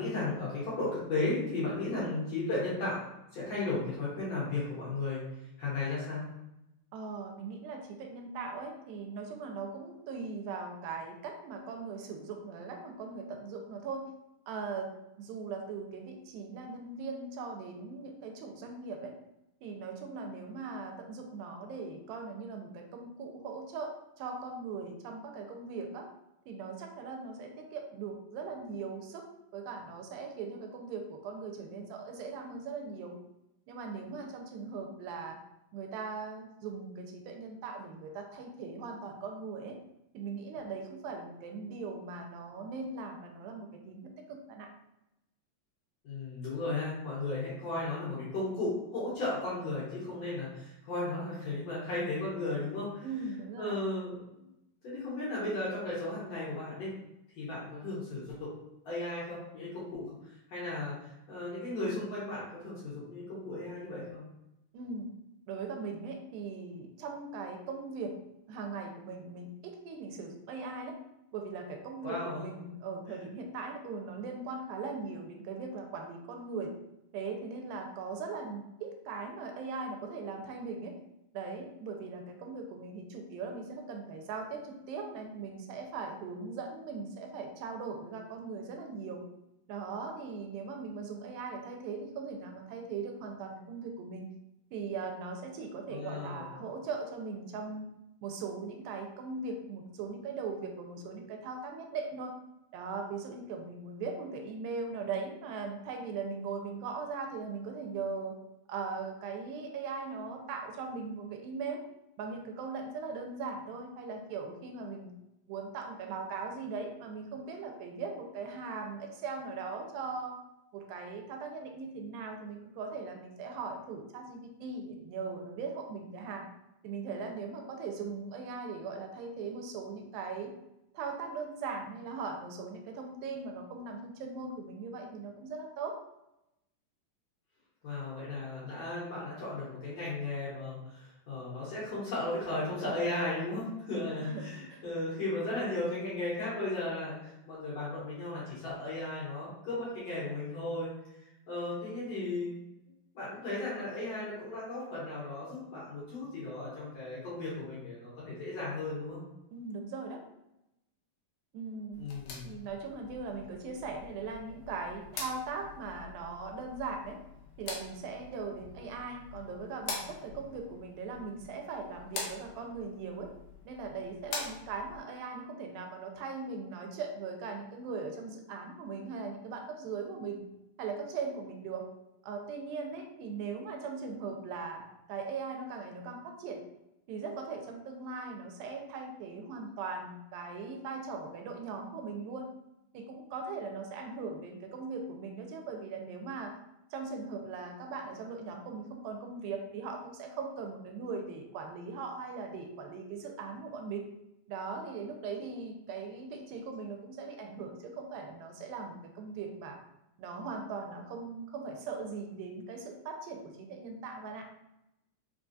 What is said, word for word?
Nghĩ rằng ở cái góc độ thực tế thì bạn nghĩ rằng trí tuệ nhân tạo sẽ thay đổi cái thói quen làm việc của mọi người hàng ngày ra sao? Ờ, mình nghĩ là trí tuệ nhân tạo ấy, thì nói chung là nó cũng tùy vào cái cách mà con người sử dụng và cái cách mà con người tận dụng nó thôi. Ờ, dù là từ cái vị trí là nhân viên cho đến những cái chủ doanh nghiệp ấy, thì nói chung là nếu mà tận dụng nó để coi nó như là một cái công cụ hỗ trợ cho con người trong các cái công việc á, thì nó chắc chắn là nó sẽ tiết kiệm được rất là nhiều sức, với cả nó sẽ khiến cho cái công việc của con người trở nên rõ dễ dàng hơn rất là nhiều. Nhưng mà nếu mà trong trường hợp là người ta dùng cái trí tuệ nhân tạo để người ta thay thế hoàn toàn con người ấy, thì mình nghĩ là đấy không phải là một cái điều mà nó nên làm, mà nó là một cái tín hiệu tích cực bạn ạ. Ừm, đúng rồi ha. Mọi người hãy coi nó là một cái công cụ hỗ trợ con người chứ không nên là coi nó là cái mà thay thế con người, đúng không? Ừm, đúng Ờ, rồi. thế thì không biết là bây giờ trong đời sống hàng ngày của bạn đi, thì bạn có thường sử dụng a i không? Những cái công cụ không? Hay là, ờ, những cái người xung quanh bạn có thường sử dụng những cái công cụ a i như vậy không? Ừm, đối với cả mình ấy, thì trong cái công việc hàng ngày của mình, mình ít khi mình sử dụng a i lắm. Bởi vì là cái công việc của Wow! mình ở thời điểm hiện tại ừ, nó liên quan khá là nhiều đến cái việc là quản lý con người. Thế thế nên là có rất là ít cái mà a i nó có thể làm thay mình ấy. Đấy, bởi vì là cái công việc của mình thì chủ yếu là mình sẽ cần phải giao tiếp trực tiếp này, mình sẽ phải hướng dẫn, mình sẽ phải trao đổi với cả con người rất là nhiều. Đó, thì nếu mà mình mà dùng a i để thay thế thì không thể nào mà thay thế được hoàn toàn cái công việc của mình. Thì, ờ, nó sẽ chỉ có thể, gọi là, Wow! hỗ trợ cho mình trong một số những cái công việc, một số những cái đầu việc và một số những cái thao tác nhất định thôi. Đó, ví dụ như, kiểu, mình muốn viết một cái email nào đấy mà thay vì là mình ngồi mình gõ ra thì là mình có thể nhờ, ờ, cái a i nó tạo cho mình một cái email bằng những cái câu lệnh rất là đơn giản thôi. Hay là, kiểu, khi mà mình muốn tạo một cái báo cáo gì đấy mà mình không biết là phải viết một cái hàm Excel nào đó cho một cái thao tác nhất định như thế nào thì mình cũng có thể là mình sẽ hỏi thử ChatGPT để nhờ nó viết hộ mình cái hàm. Thì mình thấy là nếu mà có thể dùng a i để, gọi là, thay thế một số những cái thao tác đơn giản, hay là hỏi một số những cái thông tin mà nó không nằm trong chuyên môn của mình như vậy thì nó cũng rất là tốt. Wow! Vậy nà đã bạn đã chọn được một cái ngành nghề mà, ờ, nó sẽ không sợ lỗi thời, không sợ a i, đúng không? Ừ, khi mà rất là nhiều cái ngành nghề khác bây giờ là mọi người bàn luận với nhau là chỉ sợ a i nó cướp mất cái nghề của mình thôi. Ờ, tuy nhiên thì bạn cũng thấy rằng là a i nó cũng đã góp phần nào đó giúp bạn một chút gì đó ở trong cái công việc của mình để nó có thể dễ dàng hơn, đúng không? Ừm, đúng rồi đó. Ừm, Ừm. thì nói chung là như là mình có chia sẻ thì đấy là những cái thao tác mà nó đơn giản đấy, thì là mình sẽ nhờ đến a i. Còn đối với cả bản chất cái công việc của mình đấy là mình sẽ phải làm việc với cả con người nhiều ấy, nên là đấy sẽ là những cái mà a i nó không thể nào mà nó thay mình nói chuyện với cả những cái người ở trong dự án của mình, hay là những cái bạn cấp dưới của mình, hay là cấp trên của mình được. Ờ, tuy nhiên ấy, thì nếu mà trong trường hợp là cái a i nó càng ngày nó càng phát triển, thì rất có thể trong tương lai nó sẽ thay thế hoàn toàn cái vai trò của cái đội nhóm của mình luôn. Thì cũng có thể là nó sẽ ảnh hưởng đến cái công việc của mình đó chứ, bởi vì là nếu mà trong trường hợp là các bạn ở trong đội nhóm của mình không còn công việc thì họ cũng sẽ không cần một cái người để quản lý họ, hay là để quản lý cái dự án của bọn mình. Đó, thì đến lúc đấy thì cái vị trí của mình nó cũng sẽ bị ảnh hưởng chứ không phải là nó sẽ là một cái công việc mà nó hoàn toàn là không không phải sợ gì đến cái sự phát triển của trí tuệ nhân tạo bạn ạ.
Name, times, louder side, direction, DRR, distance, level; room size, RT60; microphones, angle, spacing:
voice 1, 0.0-3.0 3.3-5.2 5.6-6.2 46.0-53.1 53.6-54.5 54.8-56.9 57.4-58.5 58.9-60.2 60.5-61.0 61.3-64.2 72.0-72.4 95.9-96.5 137.8-150.9 151.5-152.5 153.1-159.2 162.0-162.4, left 2 dB, 60° left, -8 dB, 1.9 m, -35 dB
voice 2, 6.9-14.1 14.5-19.1 19.6-26.1 26.5-29.3 29.5-33.1 33.7-35.4 35.7-39.8 40.1-44.7 53.0-53.8 64.7-65.1 65.5-68.2 68.5-71.0 71.3-76.7 77.1-81.0 81.3-89.2 89.7-94.3 94.7-97.9 98.2-102.3 102.7-108.4 108.7-111.8 112.2-115.1 115.5-120.4 120.7-126.4 126.8-130.5 130.9-136.0 144.2-144.8 159.5-160.2 161.5-162.0 162.4-167.2 167.6-173.3 173.7-180.4 180.8-181.9 182.2-186.6 187.1-192.5 192.9-196.6 196.9-204.1 204.5-209.8 210.2-214.4, right 4 dB, 85° right, 4 dB, 2.3 m, -39 dB
sound 1, 161.9-175.0, left 4 dB, 80° left, 1.9 m, -45 dB
5.3 x 2.3 x 2.6 m, 0.87 s
omnidirectional pair, 4.0 m